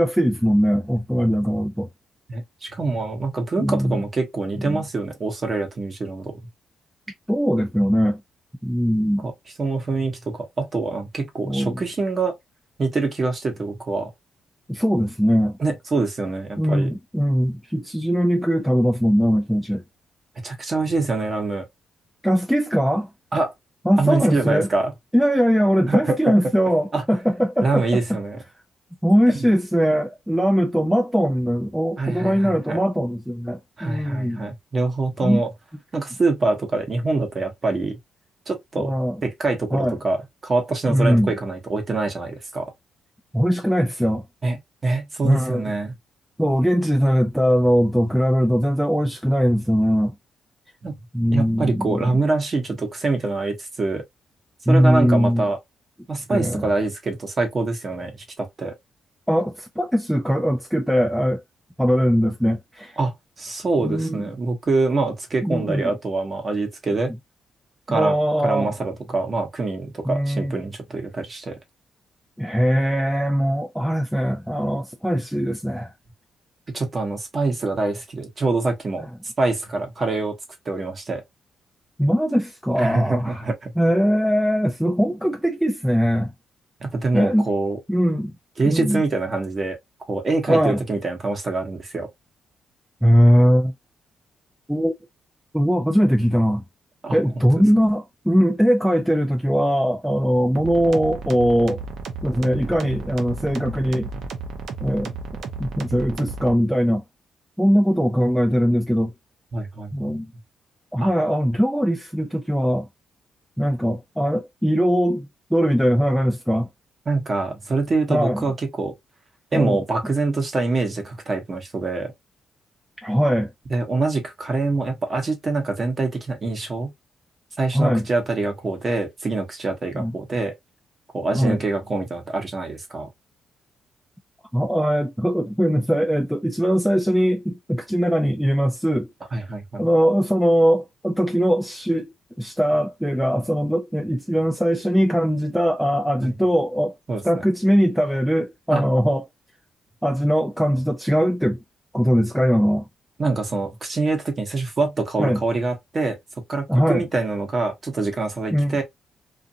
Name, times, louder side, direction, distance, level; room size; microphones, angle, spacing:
voice 1, 0.0-1.9 3.6-4.0 4.6-4.8 7.3-8.2 8.6-9.3 11.4-11.8 14.7-15.6 16.6-19.8 22.2-23.1 23.9-24.7 25.1-28.0 29.0-34.5 35.2-35.4 38.8-39.1 39.7-40.0 40.9-41.3 43.3-44.2 45.2-45.6 46.4-50.1 51.1-52.2 54.7-55.4 56.3-56.6 59.3-61.4 61.8-63.0 63.8-64.2 65.4-65.9 67.9-68.7 70.1-70.5 72.4-75.9 79.0-79.1 82.0-83.4 83.8-86.3 87.1-87.5 87.9-88.4 88.7-89.0 90.5-90.8 93.0-93.7 94.7-94.9 95.5-96.6 97.1-101.8 102.2-104.1 104.8-105.1 105.6-107.0 107.6-109.1 109.9-110.3 110.9-112.9 113.6-116.7 118.1-118.4 119.5-119.8 123.0-123.5 127.7-128.1 129.9-130.1 131.3-131.6 134.5-139.1 139.8-146.9 147.2-149.2 150.0-151.6 151.9-152.9 155.2-155.4 156.7-157.0 158.5-158.8, equal, ahead, 0.4 m, -20 dB
voice 2, 2.3-6.4 9.2-9.3 9.6-12.3 12.8-14.1 15.6-16.9 20.4-21.6 23.3-23.5 24.0-24.9 25.9-26.3 26.9-27.0 27.6-28.4 32.0-32.8 33.8-35.5 35.9-38.0 38.5-38.9 39.2-40.2 40.4-42.7 44.4-45.9 50.8-51.0 51.3-54.0 54.7-55.6 56.1-58.7 63.0-67.1 67.9-68.2 68.4-71.5 76.7-79.1 79.4-80.3 80.7-81.2 82.8-83.7 86.8-87.8 88.6-89.8 90.1-92.1 97.0-97.2 109.5-110.2 111.0-111.1 117.1-118.9 119.5-122.1 123.7-126.9 127.6-130.5 131.1-133.1 139.3-139.8 146.2-146.3 147.1-147.2 148.7-148.8 153.2-156.2 156.5-158.8, right 3 dB, 30° right, 0.9 m, -25 dB
sound 1, 100.6-106.5, right 4 dB, 70° right, 0.7 m, -33 dB
2.6 x 2.5 x 2.6 m
cardioid pair, 150°, 0 cm